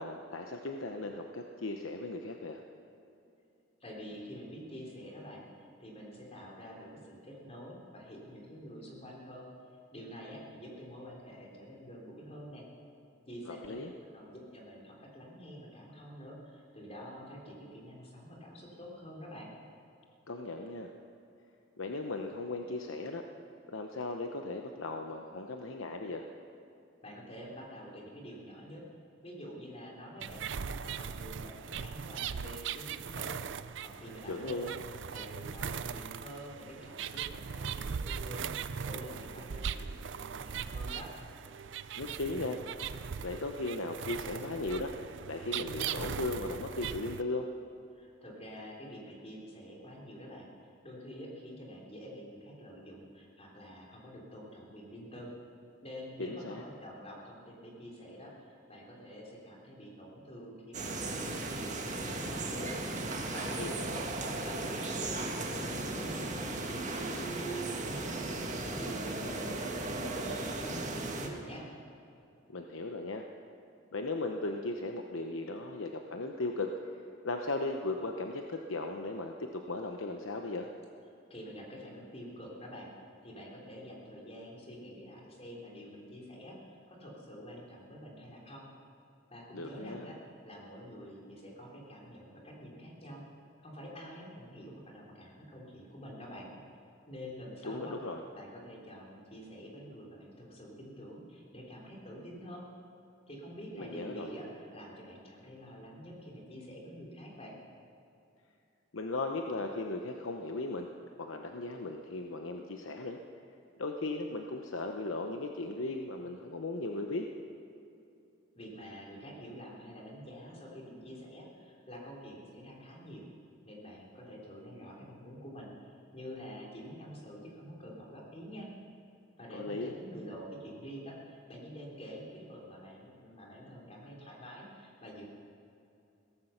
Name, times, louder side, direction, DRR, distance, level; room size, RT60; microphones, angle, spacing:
voice 1, 0.0-2.6 13.5-13.9 20.3-20.9 21.8-23.2 23.7-26.2 34.3-34.7 42.0-42.6 43.2-44.9 45.3-47.5 56.2-56.6 63.6-64.1 72.5-73.2 73.9-76.7 77.2-80.7 89.5-90.1 97.7-98.2 103.8-104.3 108.9-110.9 111.2-113.2 113.8-117.3 129.5-129.9, left 2 dB, 85° left, 4 dB, 0.9 m, -37 dB
voice 2, 3.8-9.5 9.9-12.7 13.3-13.8 14.1-19.5 27.0-28.8 29.2-33.3 33.8-34.7 35.1-41.1 47.9-55.3 55.8-62.7 63.3-71.6 81.3-82.9 83.2-88.6 89.3-90.2 90.4-93.2 93.6-96.5 97.1-98.0 98.3-102.6 103.3-107.6 118.6-123.2 123.6-128.7 129.4-135.2, equal, 30° left, -2 dB, 3.6 m, -47 dB
sound 1, 30.2-47.2, right 7 dB, 65° right, 0.5 m, -39 dB
sound 2, 60.7-71.3, right 2 dB, 40° right, 1.8 m, -36 dB
17.0 x 14.5 x 5.8 m, 2.7 s
head